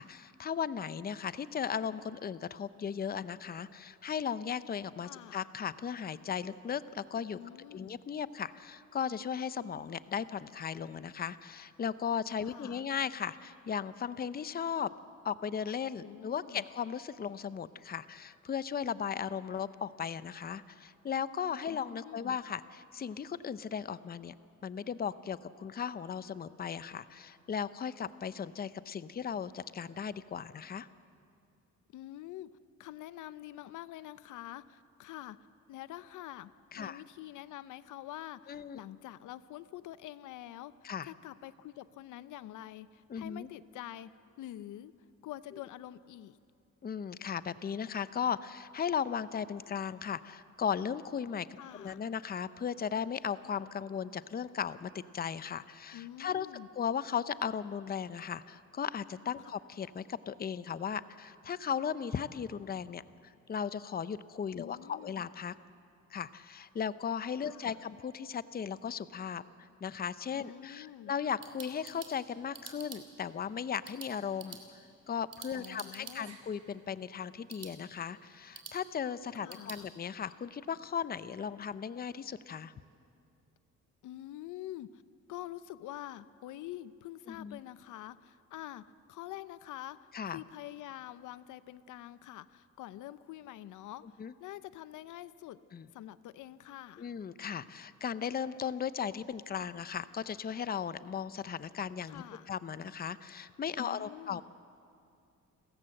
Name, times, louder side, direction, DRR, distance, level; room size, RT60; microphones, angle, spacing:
voice 1, 0.0-7.4 7.7-14.9 15.2-24.3 24.6-30.9 36.7-37.0 38.5-38.8 40.8-41.1 43.1-43.5 46.8-51.5 51.7-56.5 56.8-65.5 66.1-69.4 69.8-74.8 75.1-82.7 87.3-87.6 90.1-90.4 94.2-94.3 95.7-95.9 97.0-104.4, left 7 dB, 30° left, 15 dB, 0.6 m, -36 dB
voice 2, 5.0-5.4 7.3-7.9 12.4-12.8 16.0-16.6 21.7-22.4 31.9-32.5 32.8-35.4 35.7-40.8 41.0-44.1 44.4-44.9 45.2-46.4 51.6-52.1 55.9-56.7 64.6-65.2 67.4-67.8 70.3-71.1 75.5-76.4 79.3-79.9 84.0-85.0 85.3-95.6 95.9-97.1 102.1-102.5 103.8-104.4, left 14 dB, 85° left, 15 dB, 0.7 m, -46 dB
sound 1, 71.1-79.8, right 5 dB, 55° right, 3.3 m, -51 dB
29.0 x 14.5 x 7.7 m, 2.5 s
cardioid pair, 90°, 30 cm